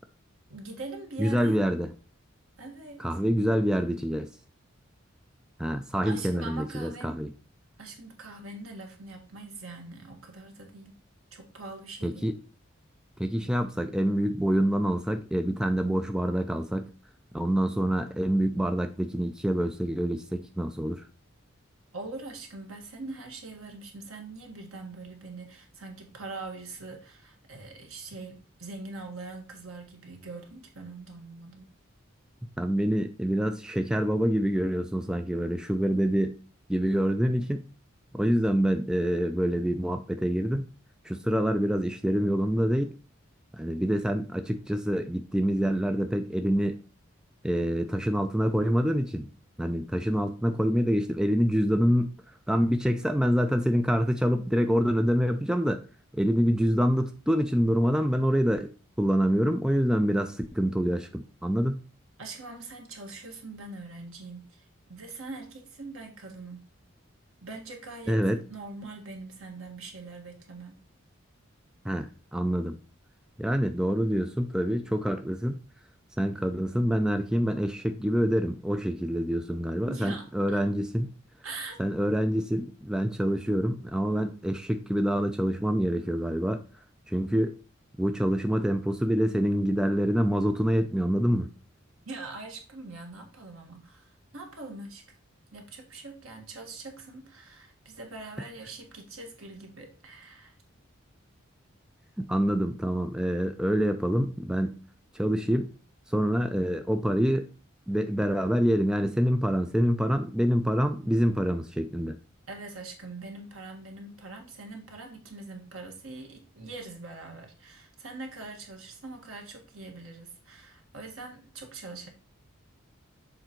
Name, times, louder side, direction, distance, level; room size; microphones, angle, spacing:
voice 1, 0.5-1.7 2.6-3.1 6.0-7.3 7.8-10.9 11.3-12.3 21.9-31.7 62.2-66.7 67.4-68.2 68.5-70.8 79.8-80.7 81.4-81.8 92.0-95.0 95.5-100.5 112.5-122.1, right 3 dB, 80° right, 1.6 m, -43 dB
voice 2, 1.2-1.9 3.0-4.3 5.6-7.3 12.0-12.3 13.2-16.9 17.3-21.0 32.6-36.4 36.7-37.6 38.1-40.7 41.0-42.9 43.5-46.8 47.4-49.3 49.6-52.1 52.5-55.8 56.1-58.7 59.0-61.8 68.1-68.4 71.8-72.8 73.4-75.6 76.2-81.1 81.8-86.6 87.1-87.6 88.0-91.5 102.2-104.8 105.1-105.7 106.1-107.5 107.9-112.2, equal, 5° right, 0.3 m, -26 dB
6.8 x 3.9 x 4.4 m
head